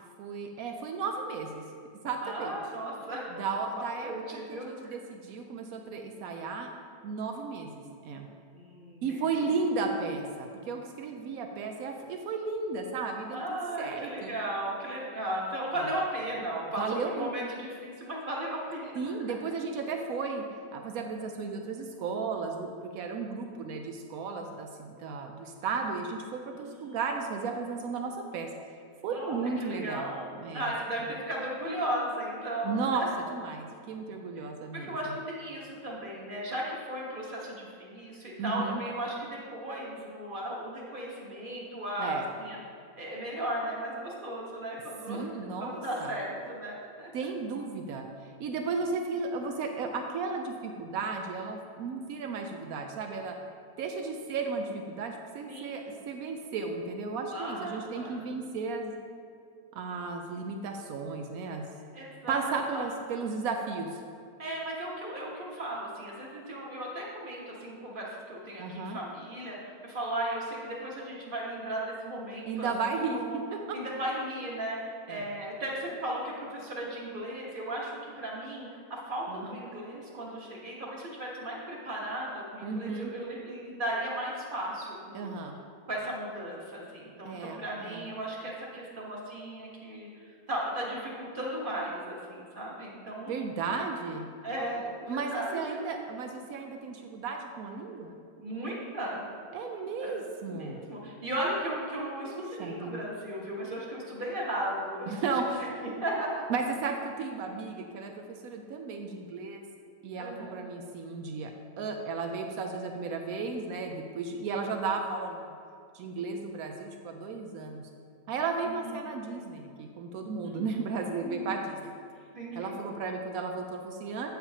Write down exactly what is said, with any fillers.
Foi, é, foi nove meses, Ah, exatamente. nossa, Da da bastante, época que a viu. gente decidiu, começou a tre ensaiar, nove meses, é. Hum, E foi entendi. linda a peça, porque eu que escrevi a peça e a e foi linda, sabe, deu tudo Ah, que certo. legal, que legal. Então valeu a pena, passou por Valeu um momento muito. difícil, mas valeu a pena. Sim, depois a gente até foi a fazer apresentações em outras escolas, porque era um grupo, né, de escolas da ci da do estado, e a gente foi pra outros lugares fazer a apresentação da nossa peça. Foi Olha, que muito legal. legal, Ah, é. você deve ter ficado orgulhosa então, Nossa, né. demais, fiquei muito orgulhosa Porque eu acho mesmo. que tem isso também, né, já que foi um processo difícil e tal, também eu Uhum. acho que depois o a o reconhecimento, a assim, É. é é melhor, né, mais gostoso, né, quando Sim, quando dá nossa. certo, né. Sem dúvida. E depois você fica você eh, aquela dificuldade, ela não vira mais dificuldade, sabe, ela deixa de ser uma dificuldade, porque você Sim. você você venceu, entendeu. Eu acho que é isso, a gente tem que Claro. vencer as as limitações, né, as passar Exato. pelas pelos desafios. É, mas é o que eu é o que eu falo, assim, às vezes eu eu até comento, assim, em conversas que eu tenho aqui em Aham. família, eu falo: "Ai, eu sei que depois a gente vai lembrar desse momento, Ainda vai assim, rir. ainda vai rir, né". É. Eh, até você falou que é professora de inglês, eu acho que pra mim, a falta do Aham. inglês quando eu cheguei, talvez se eu tivesse mais preparada com o inglês, eu eu Uhum. li lidaria mais fácil com Aham. com essa mudança, assim. Então É, então pra mim, eu é. acho que essa questão, assim, é que tá tá dificultando mais, assim, sabe. Então Verdade? é, Mas você verdade. ainda mas você ainda tem dificuldade com a língua? Muita. É É mesmo? mesmo. E olha que eu que eu Puxa estudei no vida. Brasil, viu, mas eu acho que eu estudei errado, eu estudei Não. Mas você sabe que eu tenho uma amiga que ela é professora também de inglês, e ela falou pra Aham. mim assim um dia, hã, ela veio para os Estados Unidos a primeira vez, né, depois de e ela já dava aula de inglês no Brasil, tipo, há dois anos. Aí ela veio passear na Disney aqui, como todo mundo, né, brasileiro vem pra Disney. Ela Sim. falou pra mim quando ela voltou, ela falou assim: "Hã"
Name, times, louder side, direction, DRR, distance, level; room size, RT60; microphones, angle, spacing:
voice 1, 0.2-1.6 2.0-2.6 3.4-6.7 7.0-8.3 9.0-14.3 16.8-17.3 19.0-20.4 20.7-28.5 29.0-30.1 30.4-30.7 31.0-31.1 32.6-33.0 33.3-35.1 38.4-38.8 42.0-42.3 45.1-46.1 47.1-53.4 53.8-58.9 59.7-61.6 62.3-64.0 68.6-69.0 72.5-73.2 73.5-73.8 75.1-75.3 79.3-79.6 82.6-83.1 85.1-85.6 87.2-88.1 93.3-94.3 95.1-98.2 99.5-100.8 102.2-103.0 105.1-105.7 106.5-109.6 110.0-115.5 115.9-117.9 118.3-121.9 122.6-124.3, right 4 dB, 90° right, 4 dB, 0.7 m, -34 dB
voice 2, 2.2-3.3 4.0-5.0 8.5-9.2 13.3-19.2 26.5-27.0 29.1-33.1 34.7-42.6 43.0-45.3 45.6-47.3 55.5-55.7 57.3-58.1 61.9-62.8 64.4-73.4 73.7-85.5 85.9-93.6 94.4-95.8 98.4-99.2 99.6-100.2 100.5-105.3 105.8-106.4 110.2-110.6 118.6-118.9 120.4-120.6 121.2-121.5 122.3-122.7, right 1 dB, 30° right, -4 dB, 1.2 m, -36 dB
8.6 x 7.8 x 2.8 m, 2.3 s
omnidirectional pair, 2.1 m